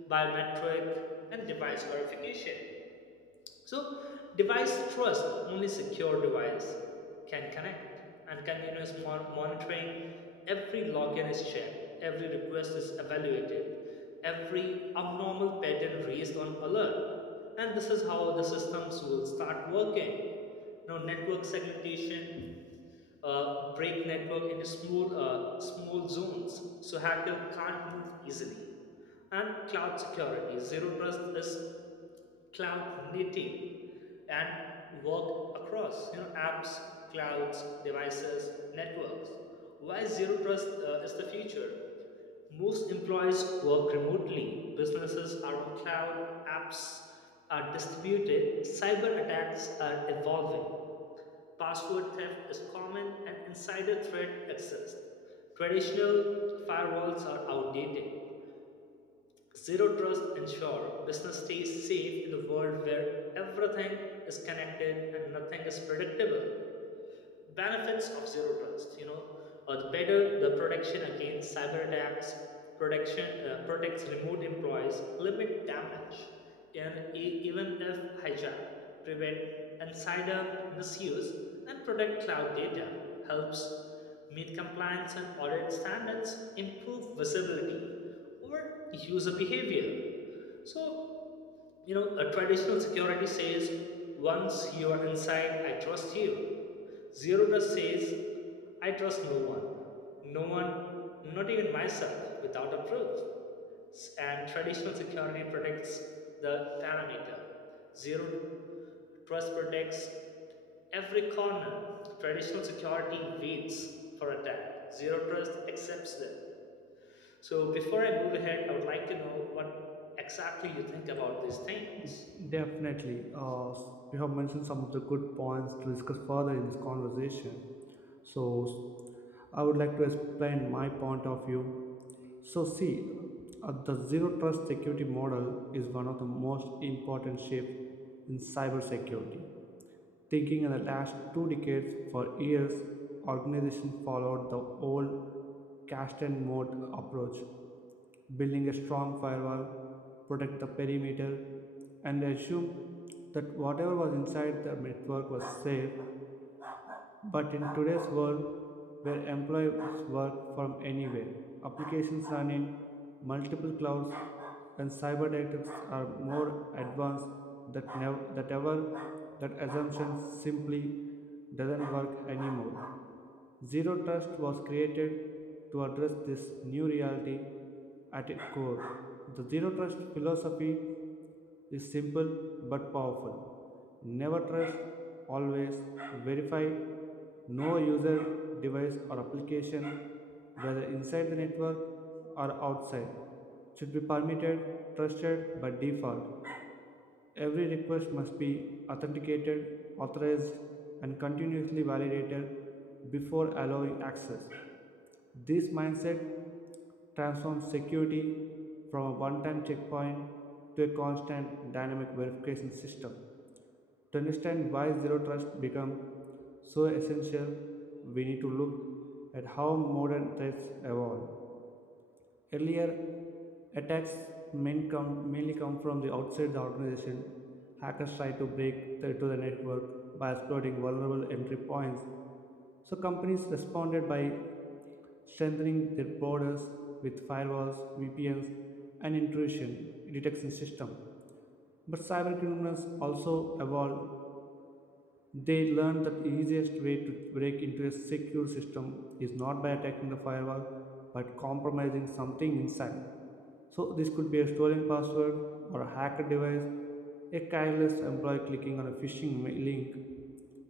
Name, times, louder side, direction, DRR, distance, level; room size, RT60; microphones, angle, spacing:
voice 1, 0.1-0.9 1.3-2.6 3.7-6.7 7.3-7.8 8.3-10.0 10.5-11.7 12.0-13.6 14.2-17.0 17.6-20.2 20.9-22.5 23.2-28.6 29.3-31.6 32.5-33.5 34.3-34.6 34.9-35.3 35.6-36.8 37.1-39.2 39.8-41.8 42.5-46.2 46.4-47.0 47.5-50.7 51.6-54.9 55.6-56.3 56.7-58.1 59.5-64.0 64.3-66.5 67.6-69.2 69.7-72.3 72.8-76.3 76.7-78.6 79.0-79.4 79.8-81.3 81.7-82.9 83.2-83.7 84.3-87.9 88.4-89.9 90.7-91.0 91.8-93.7 94.2-96.4 97.1-98.1 98.8-99.7 100.2-100.8 101.2-103.2 103.9-106.0 106.4-107.4 108.0-108.3 109.3-110.1 110.9-111.8 112.2-113.9 114.2-114.7 114.9-116.3 117.2-119.7 120.2-122.2, left 4 dB, 65° left, 4 dB, 0.9 m, -34 dB
voice 2, 122.0-123.8 124.1-127.6 128.2-128.8 129.4-131.7 132.4-133.2 133.6-137.7 138.3-139.5 140.3-142.8 143.2-145.1 145.9-147.4 148.3-149.7 150.3-151.4 152.0-152.7 153.3-156.1 156.6-158.5 159.0-161.3 161.6-162.7 163.2-167.2 167.7-170.9 171.5-173.0 173.6-175.2 175.7-177.4 178.1-180.8 181.7-183.4 184.0-184.9 185.3-186.8 187.5-190.1 190.6-191.8 192.4-193.1 193.8-194.6 195.0-196.7 197.4-198.6 198.9-199.7 200.0-200.5 201.0-202.5 203.0-204.7 205.3-206.2 207.2-208.3 208.9-210.2 210.8-213.2 214.1-216.0 216.6-217.6 218.0-218.7 219.3-221.3 222.5-223.0 223.7-224.3 224.5-227.2 227.8-229.8 230.1-232.0 232.9-234.4 235.3-236.7 237.0-238.5 239.0-241.0 241.9-244.0 245.3-250.7 251.1-253.0 253.7-256.7 257.3-259.9, right 1 dB, 10° right, 5 dB, 0.4 m, -34 dB
9.5 x 3.5 x 5.5 m, 2.7 s
cardioid pair, 90°, 20 cm